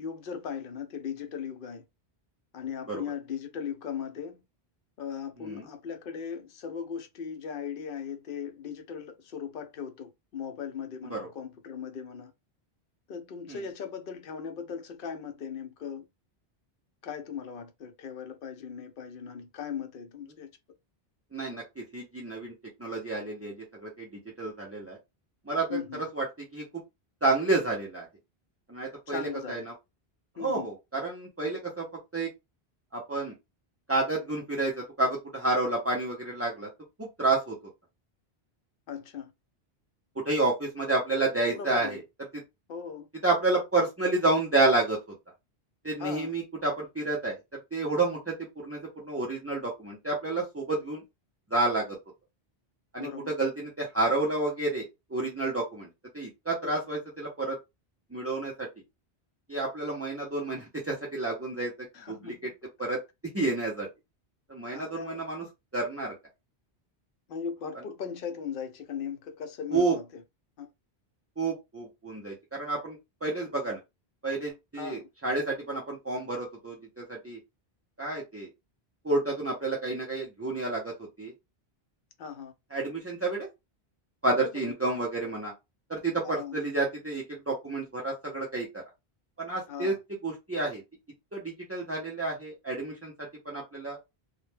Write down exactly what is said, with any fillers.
युग जर पाहिलं ना, ते डिजिटल युग आहे आणि आपण या बरोबर. डिजिटल युगामध्ये अ, आपण हं. आपल्याकडे सर्व गोष्टी ज्या आयडिया आहे ते डिजिटल स्वरूपात ठेवतो. मोबाईलमध्ये म्हणा, बरोबर. कॉम्प्युटरमध्ये म्हणा. तर तुमचं हं. याच्याबद्दल ठेवण्याबद्दलचं काय मत आहे नेमकं? काय तुम्हाला वाटतं ठेवायला पाहिजे, नाही पाहिजे आणि काय मत आहे तुमचं याच्याबद्दल? नाही, नक्कीच. ही जी नवीन टेक्नॉलॉजी आलेली आहे, जे सगळं काही डिजिटल झालेलं आहे. मला तर हं, हं. खरंच वाटते, की हे खूप चांगलं झालेलं आहे. नाहीतर पहिले चांगलं कसं आहे झालं. ना हं, हो, हं. हो. कारण पहिले कसं फक्त एक आपण कागद घेऊन फिरायचं. तो कागद कुठे हरवला, पाणी वगैरे लागलं, तर खूप त्रास होत होता. अच्छा. कुठेही ऑफिसमध्ये आपल्याला द्यायचं बरोबर आहे. आहे, तर ति हो. तिथं आपल्याला पर्सनली जाऊन द्यावं लागत होता. ते हां. नेहमी कुठे आपण फिरत आहे, तर ते एवढं मोठं ते पूर्णचं पूर्ण ओरिजिनल डॉक्युमेंट ते आपल्याला सोबत घेऊन जावं लागत होतं. आणि बरोबर. कुठं गलतीने ते हरवलं वगैरे ओरिजिनल डॉक्युमेंट, तर ते इतका त्रास व्हायचा त्याला परत मिळवण्यासाठी, की आपल्याला महिना दोन महिने त्याच्यासाठी लागून जायचं डुप्लिकेट ते परत येण्यासाठी. तर महिना दोन महिना माणूस करणार काय? म्हणजे पण भरपूर पंचायत होऊन जायची का नेमकं कसं मिळवावं खूप ते? हां, खूप खूप होऊन जायची. कारण आपण पहिलेच बघा ना, पहिले जे हां. शाळेसाठी पण आपण फॉर्म भरत होतो, जिच्यासाठी काय ते कोर्टातून आपल्याला काही ना काही घेऊन यावं लागत होती. हां, हां. ऍडमिशनच्या वेळेस फादरचे बरोबर. इन्कम वगैरे म्हणा, तर तिथं हां, पर्सनली ज्या तिथे एक एक डॉक्युमेंट भरा, सगळं काही करा. पण आज तेच हां. जे गोष्टी आहे ते इतकं डिजिटल झालेलं आहे. ऍडमिशनसाठी पण आपल्याला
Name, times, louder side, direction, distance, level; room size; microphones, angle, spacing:
voice 1, 0.0-1.8 2.5-4.4 5.0-12.3 13.1-16.1 17.0-20.5 25.7-26.0 29.1-29.6 30.4-30.7 38.9-39.3 41.5-42.0 42.7-43.1 46.0-46.3 53.0-53.3 56.6-56.7 61.9-62.5 64.7-65.2 67.3-70.2 70.6-70.7 74.8-75.1 82.2-82.5 84.3-84.7 86.2-86.6 89.7-90.0, left 7 dB, 60° left, 0.7 m, -38 dB
voice 2, 21.3-22.5 22.8-25.0 25.5-26.2 26.5-26.6 27.2-28.1 28.7-29.7 30.4-31.8 32.1-32.3 32.9-33.3 33.9-36.7 37.0-37.6 40.2-42.0 42.3-42.4 43.2-45.0 45.8-47.4 47.7-51.0 51.5-52.0 52.9-55.9 56.1-57.6 58.1-58.7 59.5-61.7 62.1-62.3 62.8-63.0 63.3-63.9 64.5-65.5 65.7-66.1 69.7-70.0 71.4-73.8 74.2-77.4 78.0-78.5 79.0-80.9 81.2-81.3 82.7-83.5 84.2-85.5 85.9-88.8 89.4-89.9 90.2-90.8 91.3-94.0, right 2 dB, 20° right, 0.4 m, -30 dB
2.2 x 2.1 x 3.1 m
omnidirectional pair, 1.1 m